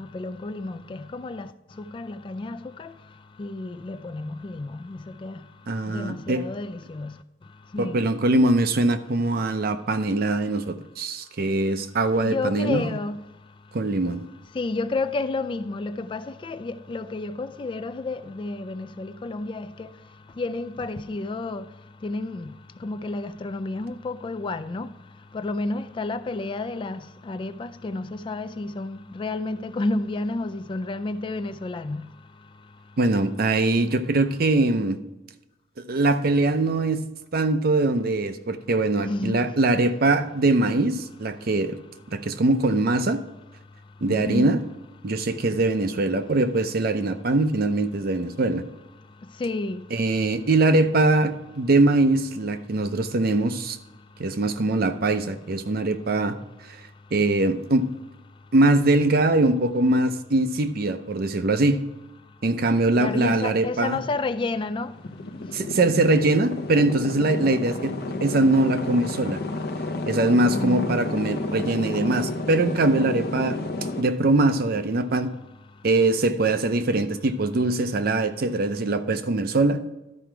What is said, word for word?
pelón con limón, que es como el azúcar, la caña de azúcar, y le ponemos limón. Eso queda Ah, demasiado eh, delicioso. Sí. papelón con limón me suena como a la panela de nosotros, que es agua de Yo panela creo, con limón. sí, yo creo que es lo mismo. Lo que pasa es que ye- lo que yo considero es de, de Venezuela y Colombia es que tienen parecido, tienen como que la gastronomía es un poco igual, ¿no? Por lo menos está la pelea de las arepas que no se sabe si son realmente colombianas o si son realmente venezolanas. Bueno, ahí yo creo que mm, la pelea no es tanto de dónde es, porque bueno, aquí la, la arepa de maíz, la que, la que es como con masa de harina, yo sé que es de Venezuela, porque pues el harina pan finalmente es de Venezuela. Sí, Eh, y la arepa de maíz, la que nosotros tenemos, que es más como la paisa, que es una arepa eh, un- más delgada y un poco más insípida, por decirlo así. En cambio, la, claro, y la, la esa, esa no arepa se rellena, ¿no? se, se- se rellena, pero entonces la, la idea es que esa no la comes sola. Esa es más como para comer rellena y demás. Pero en cambio, la arepa de promasa o de harina pan eh, se puede hacer diferentes tipos, dulce, salada, etcétera. Es decir, la puedes comer sola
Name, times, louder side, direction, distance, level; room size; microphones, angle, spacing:
voice 1, 0.0-1.5 1.8-2.9 3.4-5.4 5.9-7.1 7.7-8.0 12.2-13.2 14.6-19.9 20.4-21.6 22.0-22.5 22.8-24.9 25.3-32.1 39.0-39.5 44.1-44.5 49.4-49.8 63.0-64.9 70.5-71.0, left 2 dB, 25° left, 0.3 m, -30 dB
voice 2, 5.7-6.5 7.8-12.9 13.7-14.3 33.0-35.0 35.9-37.0 37.3-41.8 42.1-43.2 44.0-44.6 45.0-48.6 49.9-53.8 54.2-56.3 56.7-56.8 57.1-57.9 58.5-61.8 62.4-64.0 65.5-67.9 68.2-69.4 70.0-73.6 74.0-75.3 75.8-79.8, right 2 dB, 55° right, 0.6 m, -22 dB
sound 1, 64.6-74.0, left 2 dB, 60° left, 0.7 m, -31 dB
12.0 x 4.9 x 4.5 m
head